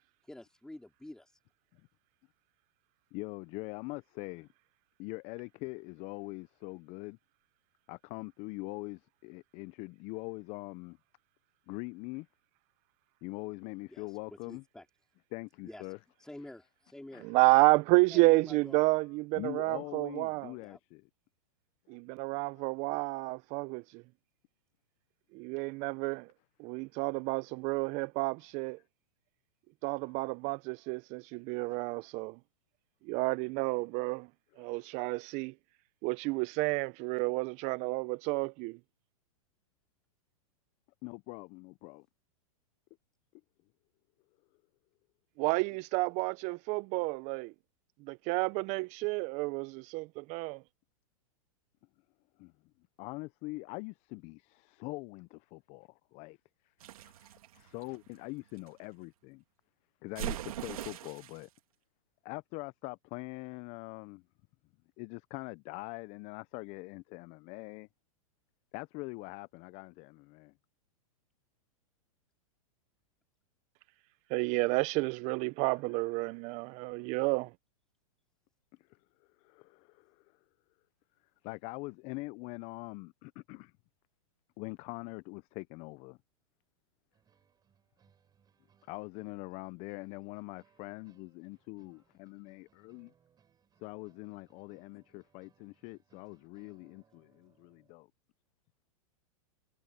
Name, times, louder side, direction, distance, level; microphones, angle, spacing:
voice 1, 0.3-1.4 13.9-14.8 15.6-15.9 16.2-17.3 18.1-18.8 20.6-20.8, left 1 dB, 5° left, 3.5 m, -49 dB
voice 2, 3.1-4.5 5.0-7.2 7.9-11.0 11.7-12.3 13.2-14.6 15.3-16.0 17.1-17.2 19.4-21.1 22.4-22.7 34.6-34.9 41.0-42.1 52.4-52.5 53.0-56.4 57.0-59.4 60.0-61.5 62.2-64.2 65.0-67.9 68.7-70.5 79.4-80.3 81.4-83.7 84.6-86.2 88.9-93.1 93.8-98.1, left 25 dB, 35° left, 0.5 m, -43 dB
voice 3, 17.2-20.5 21.9-24.0 25.3-26.3 26.6-28.8 29.8-32.4 33.0-34.3 34.6-35.5 36.0-38.8 45.4-47.5 48.0-50.6 74.3-77.5, right 24 dB, 40° right, 0.7 m, -30 dB
sound 1, 56.8-58.7 60.2-61.5, right 13 dB, 70° right, 2.8 m, -41 dB
sound 2, 87.1-97.9, right 8 dB, 20° right, 7.1 m, -71 dB
hypercardioid pair, 130°, 19 cm